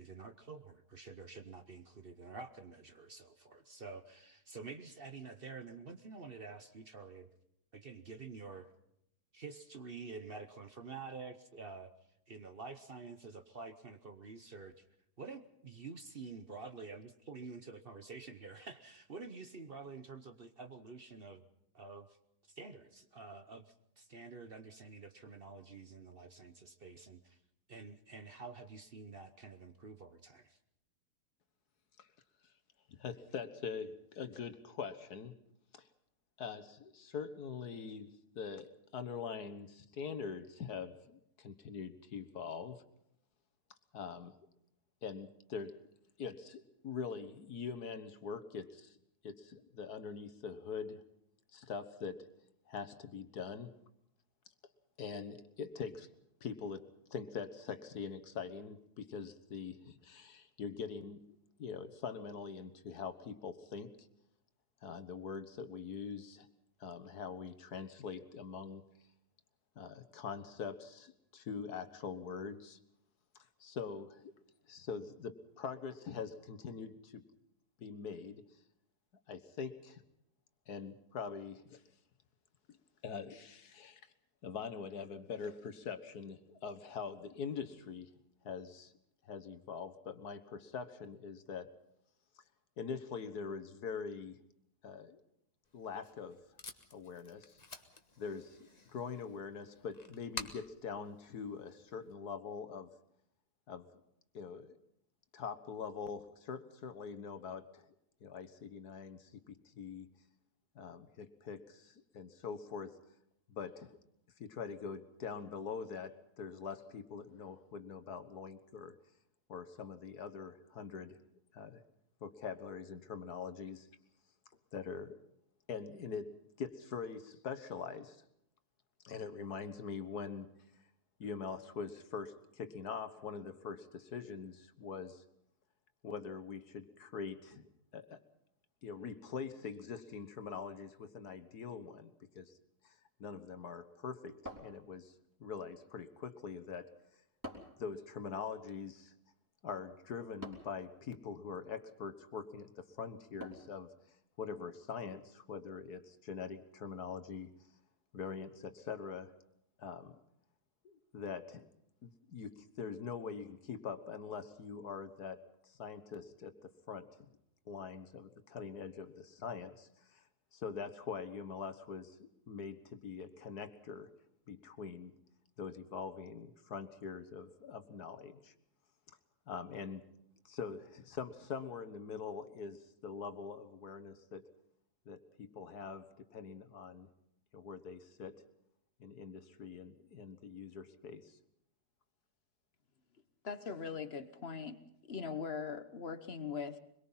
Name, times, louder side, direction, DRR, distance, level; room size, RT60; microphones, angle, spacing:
voice 1, 0.0-7.3 7.7-8.7 9.3-11.9 12.3-14.8 15.2-21.4 21.7-22.2 22.5-27.4 27.7-30.6, right 4 dB, 40° right, 8 dB, 1.0 m, -49 dB
voice 2, 32.9-35.4 35.7-35.9 36.4-42.8 43.9-44.3 45.0-45.8 46.2-49.0 49.2-51.0 51.5-52.3 52.7-53.7 55.0-56.1 56.4-63.9 64.8-66.5 66.8-68.8 69.8-72.8 73.6-74.3 74.7-77.2 77.8-78.5 79.3-80.0 80.7-81.8 83.0-84.0 84.4-88.1 88.4-88.9 89.3-91.7 92.8-94.4 94.8-95.2 95.7-96.4 96.9-97.6 98.2-102.9 103.7-103.9 104.3-104.8 105.3-107.9 108.2-110.1 110.8-113.0 113.5-114.0 114.4-119.0 119.5-121.2 121.5-121.8 122.2-123.9 124.7-125.2 125.7-128.2 129.0-130.5 131.2-135.2 136.0-138.2 138.8-142.5 142.8-143.0 143.2-145.1 145.4-146.9 147.8-149.1 149.6-153.9 154.4-157.5 158.1-159.3 159.8-160.2 160.9-161.7 162.0-167.3 167.7-170.2 170.5-174.1 174.5-175.1 175.6-178.5 179.5-180.1 180.5-184.5 185.1-187.1 187.5-188.4 189.0-191.4, left 6 dB, 75° left, 10 dB, 1.8 m, -44 dB
Packing tape duct tape, 95.6-102.1, left 3 dB, 25° left, 1.4 m, -51 dB
sound 1, 144.5-145.3 147.4-147.9 150.4-150.8 153.4-153.8, equal, 10° right, 3.8 m, -47 dB
voice 3, 193.4-194.8 195.0-196.8, left 6 dB, 45° left, 12 dB, 1.2 m, -40 dB
24.0 x 22.0 x 5.6 m, 0.77 s
omnidirectional pair, 1.7 m